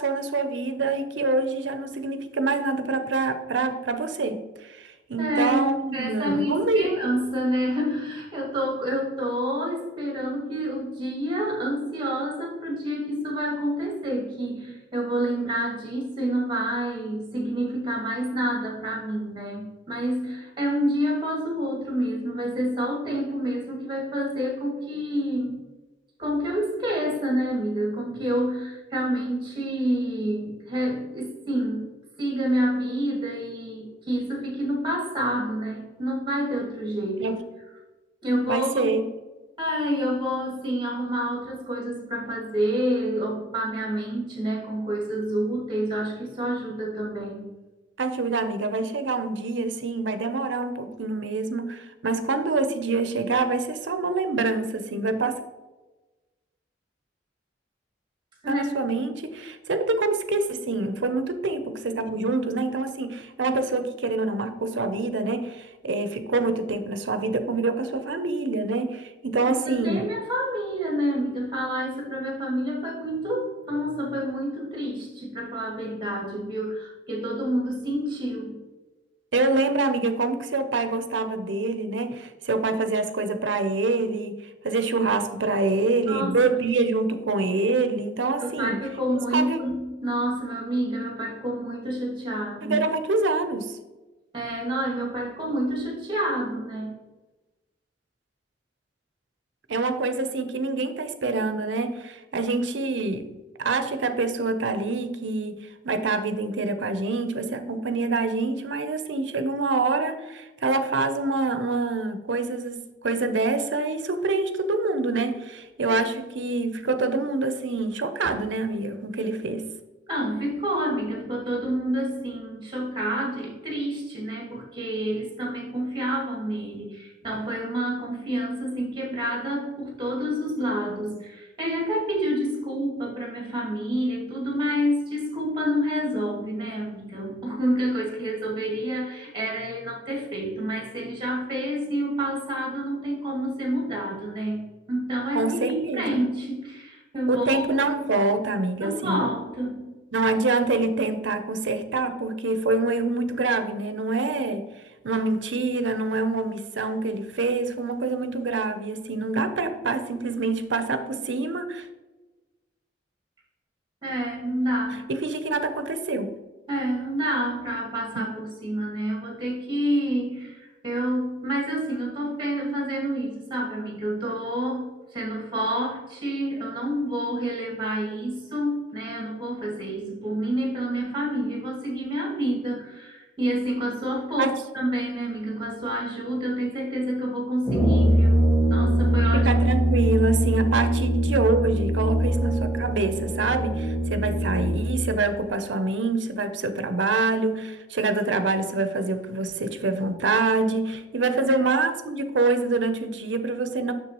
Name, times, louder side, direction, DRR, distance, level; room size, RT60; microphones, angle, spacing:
voice 1, 0.0-6.9 37.2-37.4 38.4-39.0 48.0-55.4 58.5-70.1 79.3-84.3 84.6-88.8 89.3-89.6 92.6-93.8 99.7-103.2 103.6-119.7 145.3-146.2 147.3-149.3 150.1-154.6 155.0-161.9 165.1-166.3 184.4-184.5 189.2-203.9, right 3 dB, 85° right, 9 dB, 0.7 m, -26 dB
voice 2, 5.2-25.6 26.2-31.9 32.2-37.3 38.2-38.9 39.6-47.5 58.4-58.6 69.5-78.6 86.1-86.4 88.4-92.8 94.3-97.0 120.1-147.6 148.8-150.0 164.0-165.1 166.7-189.5 201.2-201.6, equal, 25° right, -1 dB, 2.1 m, -28 dB
Brass instrument, 187.6-195.1, right 1 dB, 15° left, 1.2 m, -22 dB
6.9 x 6.6 x 3.0 m, 1.1 s
head